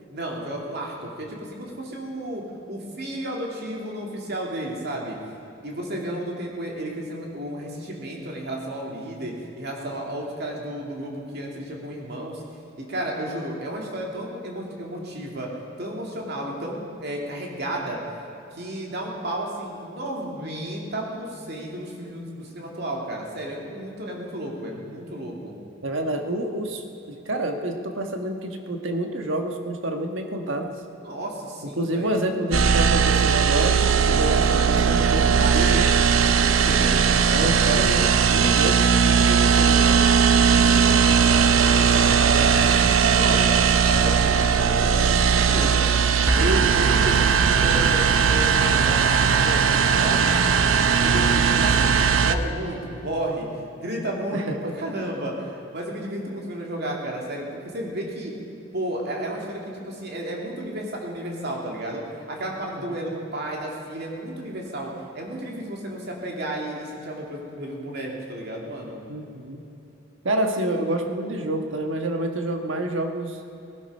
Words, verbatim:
Não, que é o quarto, porque é tipo assim, como se fosse o, o filho adotivo não oficial dele, sabe? E você vê ao longo do tempo ele crescendo com um ressentimento, né, em relação ao líder, em relação a outros caras do, do grupo que antes ele tinha como irmãos. E cara, eu juro, é uma história tão emo- emotiva, tão emocional e tão é, carregada que dá um pau assim, noventa por cento dos filmes do, do cinema atual, cara. Sério, é muito, é muito louco, é muito louco. É verdade. O- os, cara, eu tô percebendo que tipo, tem muitos jogos com história muito bem contadas. Nossa, sim, Inclusive, um velho. exemplo desse que tá acontecendo agora foi a adaptação do jogo Tibia, que é uma história de um jogo que Morre, grita muito pra caramba. Mas eu me divirto muito vendo jogar, cara, sério. Porque você vê que, pô, é, é uma história que, tipo assim, é, é muito universal, universal, tá ligado? Aquela parte do, é do pai, da filha, é muito universal. É muito difícil você não se apegar e sentir amor pelos pelos bonecos, tá ligado, mano? Uhum. Cara, assim, eu gosto muito de jogo também, mas geralmente eu jogo mais jogos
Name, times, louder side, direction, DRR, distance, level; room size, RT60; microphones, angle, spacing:
voice 1, 0.1-5.2 5.6-12.4 12.8-15.5 15.8-18.0 18.5-25.6 31.0-32.1 35.4-35.6 36.4-37.5 40.7-45.9 46.3-50.6 50.9-53.5 53.8-54.4 54.7-58.3 58.7-62.0 62.3-69.0, right 1 dB, 55° right, -1 dB, 2.6 m, -32 dB
voice 2, 25.8-30.8 31.8-35.9 36.8-40.1 45.4-45.7 54.3-54.8 62.9-63.0 69.1-69.6 70.2-73.4, right 1 dB, 75° right, 4 dB, 1.4 m, -28 dB
sound 1, 32.5-52.4, right 6 dB, 90° right, 0.6 m, -19 dB
19.0 x 12.0 x 5.5 m, 2.8 s
head